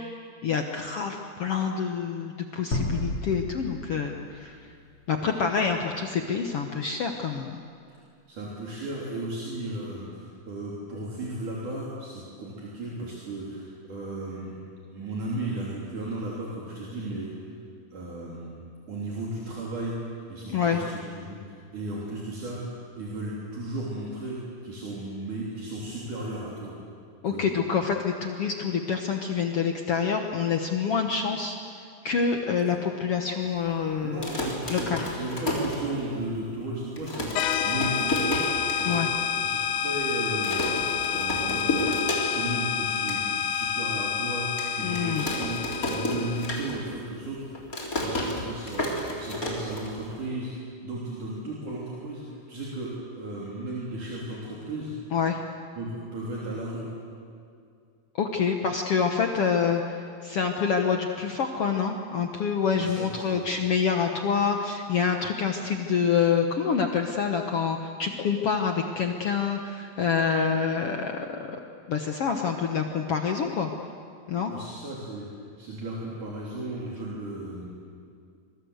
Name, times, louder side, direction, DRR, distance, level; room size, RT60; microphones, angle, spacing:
voice 1, 0.4-4.6 5.1-7.6 20.5-20.8 27.2-31.6 32.0-35.0 38.9-39.1 44.8-45.2 55.1-55.4 58.1-71.3 71.9-73.7 74.3-74.5, left 6 dB, 65° left, 3 dB, 1.5 m, -27 dB
sound 1, 2.7-5.1, left 1 dB, 40° left, 3.4 m, -32 dB
voice 2, 8.3-14.5 14.9-17.3 17.9-18.5 18.9-20.0 20.3-22.6 23.0-24.4 24.6-26.7 27.3-27.5 34.0-38.5 38.7-39.0 39.3-40.8 41.1-45.6 45.9-47.5 48.0-48.9 49.1-50.5 50.8-54.9 55.8-56.9 62.8-63.4 74.5-75.2 75.6-77.7, right 2 dB, 60° right, -5 dB, 4.7 m, -35 dB
sound 2, 34.1-36.3 36.7-36.8 37.0-39.0 39.4-39.5 39.7-40.0 40.4-42.6 42.9-43.2 43.7-43.8 44.6-47.0 47.3-50.2, left 1 dB, 25° left, 3.9 m, -31 dB
sound 3, 37.4-46.7, left 9 dB, 80° left, 2.6 m, -29 dB
25.5 x 22.5 x 8.1 m, 2.3 s
omnidirectional pair, 4.1 m